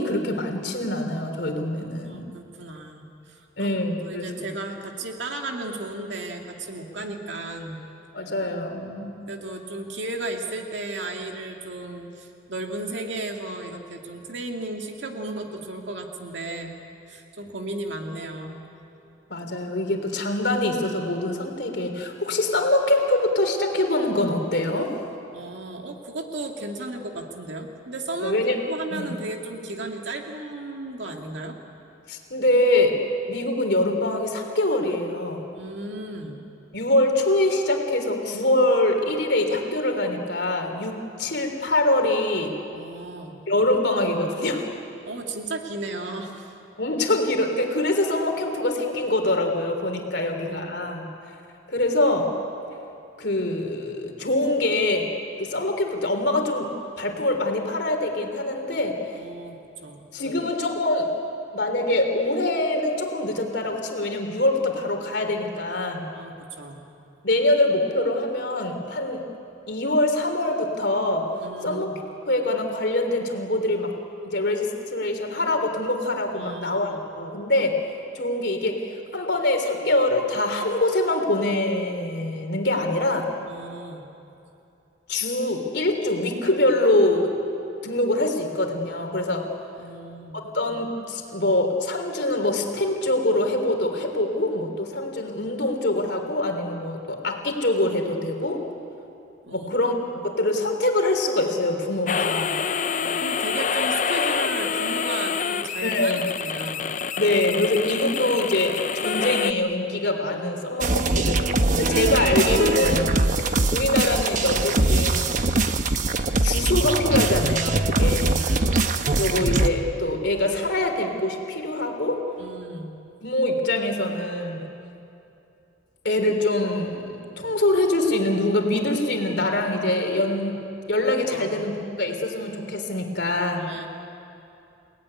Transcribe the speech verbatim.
그렇게 많지는 않아요, 저희 동네는. 어, 그렇구나. 아, 네, 또 이제 그래서 제가 같이 따라가면 좋은데 같이 못 가니까 맞아요. 그래도 좀 기회가 있을 때 아이를 좀 넓은 세계에서 이렇게 좀 트레이닝 시켜보는 것도 좋을 것 같은데 좀 고민이 많네요. 맞아요. 이게 또 장단이 있어서 모든 선택에 혹시 썸머 캠프부터 시작해보는 건 어때요? 어, 어, 그것도 괜찮을 것 같은데요. 근데 서머 왜냐, 캠프 하면은 음. 되게 좀 기간이 짧은 거 아닌가요? 근데 미국은 여름방학이 삼 개월이에요. 음, 유월 초에 시작해서 구월 일 일에 이제 학교를 가니까 육, 칠, 팔월이 어, 여름방학이거든요. 어, 진짜 기네요. 엄청 길었대. 그래서 썸머 캠프가 생긴 거더라고요. 보니까 여기가. 그래서 그 좋은 게 썸머 캠프 때 엄마가 좀 발품을 많이 팔아야 되긴 하는데 어, 그쵸. 지금은 조금 만약에 올해는 조금 늦었다라고 치면 왜냐면 유월부터 바로 가야 되니까 아, 그쵸. 내년을 목표로 하면 한 이월, 삼월부터 썸머 음, 캠프에 관한 관련된 정보들이 막 이제 레지스트레이션 하라고 등록하라고 막 나와요. 근데 좋은 게 이게 한 번에 삼 개월을 다 한 곳에만 보내는 게 아니라 어, 주 일 주 위크별로 등록을 할 수 있거든요. 그래서 어, 어떤 뭐 삼 주는 뭐 스템 쪽으로 해보도 해보고 뭐 또 삼 주는 운동 쪽을 하고 아니면 뭐 또 악기 쪽을 해도 되고 뭐 그런 것들을 선택을 할 수가 있어요, 부모가. 어, 되게 좀 스케줄을 부모가 좀 잘 네. 짜야겠네요. 네, 그래서 미국도 이제 전쟁이에요. 인기가 많은 서머 캠프들. 근데 제가 알기로는 우리나라는 이제 어차피 주소가 필요하잖아요. 이게 그리고 이제 또 애가 살아야 될 곳이 필요하고 음, 부모 입장에서는 애를 좀 통솔해 줄 수 있는 누가 믿을 수 있는 나랑 이제 연, 연락이 잘 되는 부부가 있었으면 좋겠으니까 네.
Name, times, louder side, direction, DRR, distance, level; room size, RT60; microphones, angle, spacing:
voice 1, 0.0-2.3 3.6-4.5 7.0-7.1 8.1-9.1 19.3-24.9 28.2-28.6 28.9-29.1 32.1-33.0 33.3-35.5 36.7-42.6 43.5-44.6 46.8-51.1 51.7-52.3 53.2-55.1 55.4-56.7 57.0-59.0 60.1-61.1 61.5-66.1 67.2-69.2 69.7-71.3 71.6-71.9 72.3-73.9 74.2-76.9 77.2-77.8 78.2-78.8 79.1-83.3 85.1-87.3 87.8-89.5 90.3-98.6 99.5-99.9 100.2-102.6 105.8-106.2 107.2-113.1 113.7-115.2 116.4-118.4 119.2-122.2 123.2-124.6 126.0-127.1 127.4-130.5 130.9-133.7, left 1 dB, 65° left, 3 dB, 3.4 m, -24 dB
voice 2, 2.0-7.8 9.3-16.8 17.1-18.6 25.3-28.4 28.7-31.6 35.5-36.4 42.7-43.4 45.1-46.5 50.1-50.7 59.1-60.0 66.1-66.8 71.4-71.9 76.3-77.1 83.5-84.0 89.8-90.4 99.4-99.9 102.9-106.9 118.0-118.8 122.4-122.9 131.3-131.6 133.6-133.9, right 2 dB, 75° right, 2 dB, 2.2 m, -35 dB
sound 1, 102.1-109.5, left 6 dB, 40° left, 0.6 m, -27 dB
sound 2, 110.8-119.7, right 2 dB, 45° right, 0.9 m, -22 dB
30.0 x 17.5 x 9.9 m, 2.7 s
head